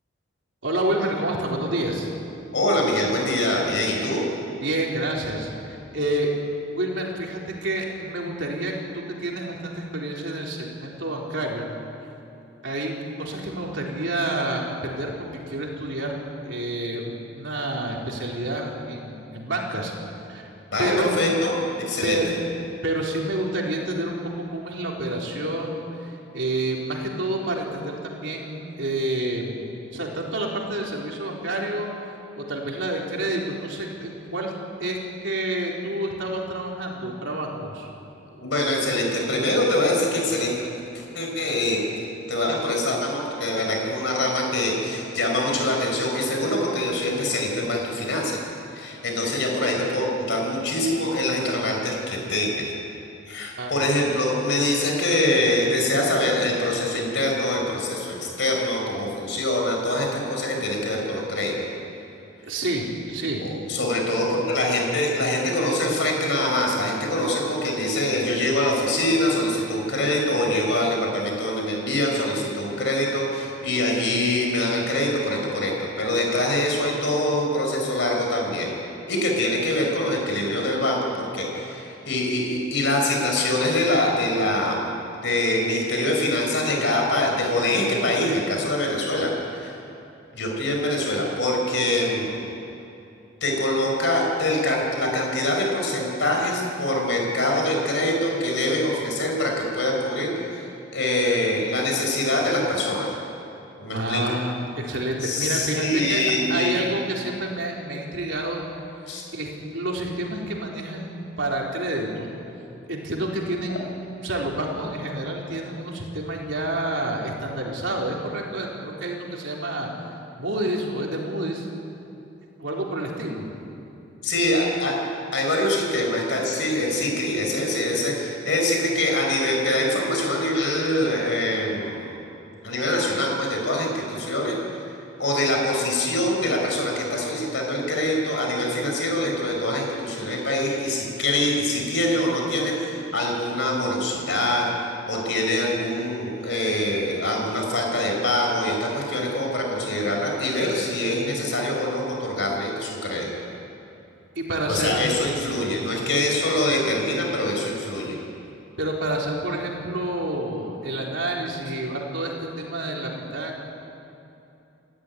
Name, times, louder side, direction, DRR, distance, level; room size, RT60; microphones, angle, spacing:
voice 1, 0.6-2.1 4.6-6.3 6.7-11.7 12.6-15.1 15.5-19.9 20.3-20.5 20.8-21.2 22.0-22.3 22.8-24.2 24.5-29.7 29.9-34.5 34.8-35.0 35.2-37.9 53.6-53.8 62.5-63.4 103.9-106.2 106.5-108.6 109.3-112.3 112.9-113.9 114.2-119.9 120.4-121.7 122.6-123.5 135.3-135.4 154.4-155.0 158.8-163.6, right 1 dB, 75° right, -1 dB, 4.1 m, -28 dB
voice 2, 2.5-4.2 20.7-22.2 38.3-40.5 40.9-41.8 42.3-48.4 48.7-52.7 53.3-61.5 63.4-78.7 79.1-84.9 85.2-89.7 90.3-92.5 93.4-100.7 100.9-103.1 103.8-104.2 105.2-106.8 109.1-109.3 124.2-124.9 125.3-132.2 132.6-134.6 135.2-153.3 154.7-158.2, left 1 dB, 70° left, 0 dB, 5.3 m, -24 dB
30.0 x 13.5 x 9.5 m, 2.8 s
head